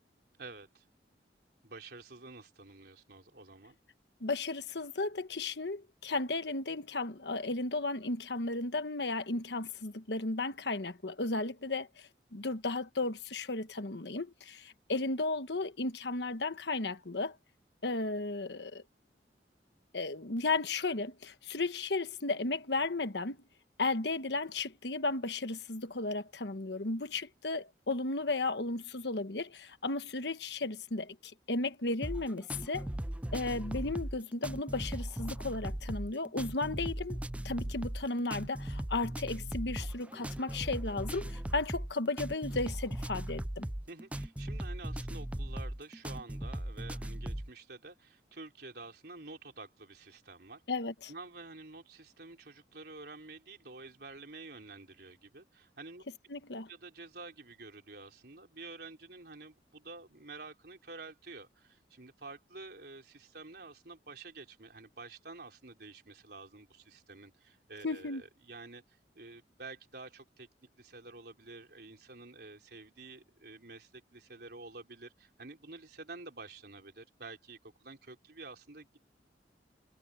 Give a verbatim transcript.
Evet. Başarısızlığı nasıl tanımlıyorsun o o zaman? Başarısızlığı da kişinin kendi elinde imkân aaa, elinde olan imkânlarından veya imkânsızlıklarından kaynaklı. Özellikle de dur, daha doğrusu şöyle tanımlayayım. Elinde olduğu imkânlardan kaynaklı, eee Eee, yani, şöyle, süreç içerisinde emek vermeden elde edilen çıktıyı ben başarısızlık olarak tanımlıyorum. Bu çıktı olumlu veya olumsuz olabilir ama süreç içerisinde ek emek verilmemesi, eee, benim gözümde bunu başarısızlık olarak tanımlıyor. Uzman değilim. Tabii ki bu tanımlarda artı eksi bir sürü katmak şey lazım. Ben çok kabaca ve yüzeysel ifade ettim. Hı hı. Şimdi, hani, aslında okullarda şu anda ve, hani, geçmişte de Türkiye'de aslında not odaklı bir sistem var. Evet, Sınav ve, hani, not sistemi çocukları öğrenmeye değil de o ezberlemeye yönlendiriyor gibi. Hani, not bir kesinlikle. ya da ceza gibi görülüyor aslında. Bir öğrencinin, hani, bu da merakını köreltiyor. Şimdi farklı, eee, sistemle aslında başa geçme, hani, baştan aslında değişmesi lazım bu sistemin. Eee, Hı hı. yani, Eee, belki daha çok teknik liseler olabilir, eee, insanın, eee, sevdiği, eee, meslek liseleri olabilir. Hani, buna liseden de başlanabilir. Belki ilkokuldan köklü bir aslında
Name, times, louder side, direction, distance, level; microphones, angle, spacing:
voice 1, 0.4-0.9 1.6-3.8 43.9-50.6 51.1-56.0 56.7-68.8 69.2-70.5 70.8-79.0, right 3 dB, 65° right, 4.2 m, -49 dB
voice 2, 4.2-17.3 17.8-18.8 19.9-23.4 23.8-32.9 33.3-37.2 37.4-43.7 50.7-51.1 56.3-56.7 67.8-68.2, left 3 dB, 75° left, 1.3 m, -34 dB
sound 1, 32.0-47.5, right 1 dB, 10° right, 0.4 m, -38 dB
head